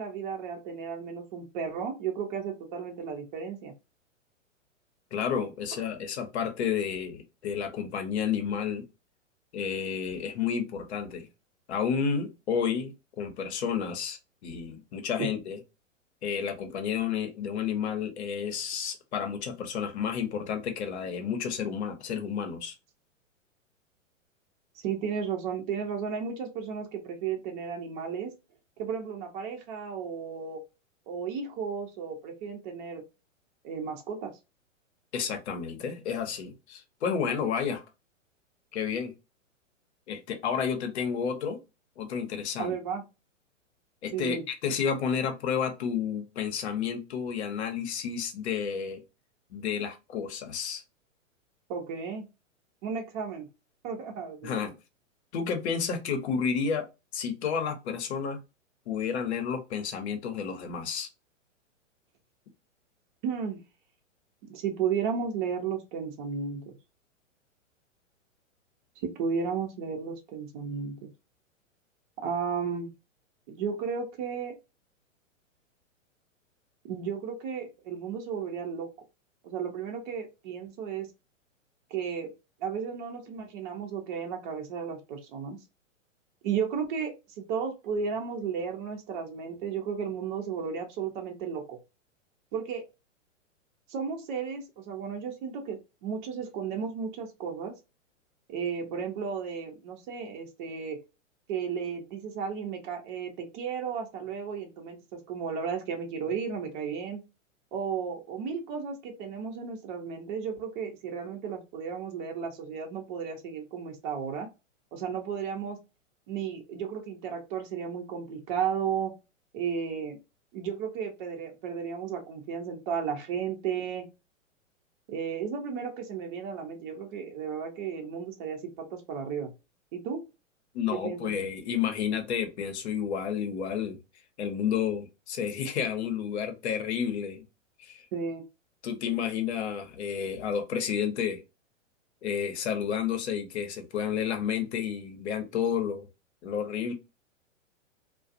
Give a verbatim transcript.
la vida real tener al menos un perro, yo creo que hace totalmente la diferencia. Claro, esa, esa parte de, de la compañía animal eh, es muy importante. Aún hoy, con personas y mucha gente, eh, la compañía de un, de un animal es para muchas personas más importante que la de muchos ser huma- seres humanos. Sí, tienes razón, tienes razón. Hay muchas personas que prefieren tener animales, que por ejemplo una pareja o, o hijos, o prefieren tener eh, mascotas. Exactamente, es así. Pues bueno, vaya, qué bien. Este, ahora yo te tengo otro, otro A ver, interesante. va. Sí, Este, sí. este sí va a poner a prueba tu pensamiento y análisis de, de las cosas. Ok. Un examen. Ajá. Dime. ¿Tú qué piensas que ocurriría si todas las personas pudieran leer los pensamientos de los demás? Si pudiéramos leer los pensamientos. Si pudiéramos leer los pensamientos. Am, yo creo que, yo creo que el mundo se volvería loco. O sea, lo primero que pienso es que a veces no nos imaginamos lo que hay en la cabeza de las personas. Y yo creo que si todos pudiéramos leer nuestras mentes, yo creo que el mundo se volvería absolutamente loco. Porque somos seres, o sea, bueno, yo siento que muchos escondemos muchas cosas. Eh, por ejemplo, de, no sé, este, que le dices a alguien, me ca- eh, te quiero, hasta luego, y en tu mente estás como, la verdad es que ya me quiero ir, no me cae bien. O, o mil cosas que tenemos en nuestras mentes, yo creo que si realmente las pudiéramos leer, la sociedad no podría seguir como está ahora. O sea, no podríamos ni, yo creo que interactuar sería muy complicado. eh, yo creo que pedre- perderíamos la confianza en toda la gente. Eh, es lo primero que se me viene a la mente. Yo creo que de verdad que el mundo estaría así patas para arriba. ¿Y tú? ¿Qué No, piensas? pues imagínate, pienso igual, igual, el mundo sería un lugar terrible. Sí, ¿Tú te imaginas eh, a dos presidentes eh, saludándose y que se puedan leer las mentes y vean todo lo, lo horrible?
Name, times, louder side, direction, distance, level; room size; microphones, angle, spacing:
voice 1, 0.0-3.7 5.7-5.8 15.2-15.3 24.8-28.3 28.8-30.6 31.1-33.0 33.6-34.3 42.6-43.0 44.1-44.4 51.7-52.3 52.8-53.5 53.8-54.6 63.2-63.6 64.4-66.8 69.0-71.1 72.2-72.9 73.5-74.6 76.8-78.9 79.4-81.1 81.9-82.3 82.6-85.6 86.4-91.8 92.5-92.8 93.9-97.7 98.5-101.0 101.5-107.2 107.7-114.5 114.9-115.8 116.3-119.1 119.5-120.2 120.5-124.1 125.1-129.5 129.9-130.2 130.9-131.3 138.1-138.4, right 6 dB, 40° right, 0.8 m, -34 dB
voice 2, 5.1-8.8 9.5-11.3 11.7-15.6 16.2-22.7 35.1-37.8 38.7-39.1 40.1-41.6 42.0-42.7 44.0-49.0 49.5-50.8 54.4-54.7 55.3-56.9 57.1-58.4 58.9-61.1 130.7-134.0 134.4-137.4 137.8-138.1 138.8-141.4 142.2-146.1 146.4-146.9, left 7 dB, 55° left, 0.9 m, -31 dB
2.3 x 2.2 x 2.6 m
hypercardioid pair, 115°, 39 cm